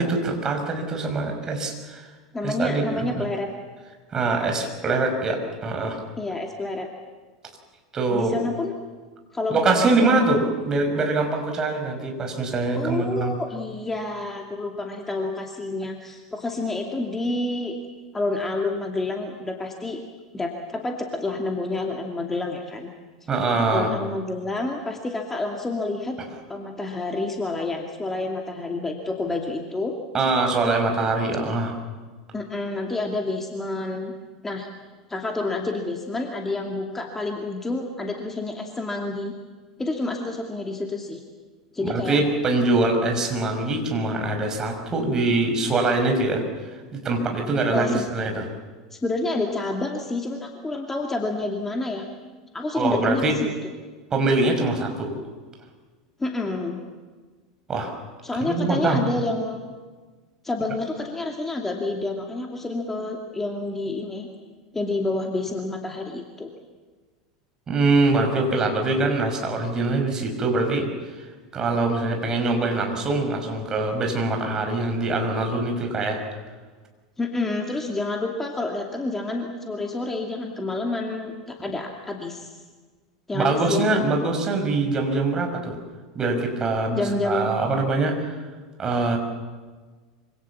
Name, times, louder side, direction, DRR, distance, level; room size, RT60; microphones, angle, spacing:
voice 1, 0.0-2.1 2.4-3.2 4.1-6.0 7.9-8.4 9.5-13.3 23.3-23.9 30.1-31.7 41.8-46.4 47.0-48.4 52.7-53.4 54.1-55.2 57.7-57.9 58.4-59.0 67.7-70.9 71.5-76.2 83.3-85.8 86.1-88.3 88.8-89.2, right 3 dB, 25° right, 3 dB, 6.0 m, -23 dB
voice 2, 2.3-3.5 6.2-6.9 8.1-8.7 9.3-10.2 12.7-17.8 18.1-20.0 20.3-22.9 23.7-26.2 26.5-30.0 32.3-34.1 34.4-34.7 35.1-39.3 39.8-41.2 41.7-42.2 47.7-48.0 48.9-52.1 52.5-53.5 56.2-56.8 58.2-59.6 60.4-64.3 64.7-66.5 77.2-82.5 83.3-84.2 86.9-87.5, left 2 dB, 10° left, 2 dB, 2.5 m, -28 dB
26.0 x 25.5 x 7.3 m, 1.4 s
figure-of-eight pair, 85°, 3 cm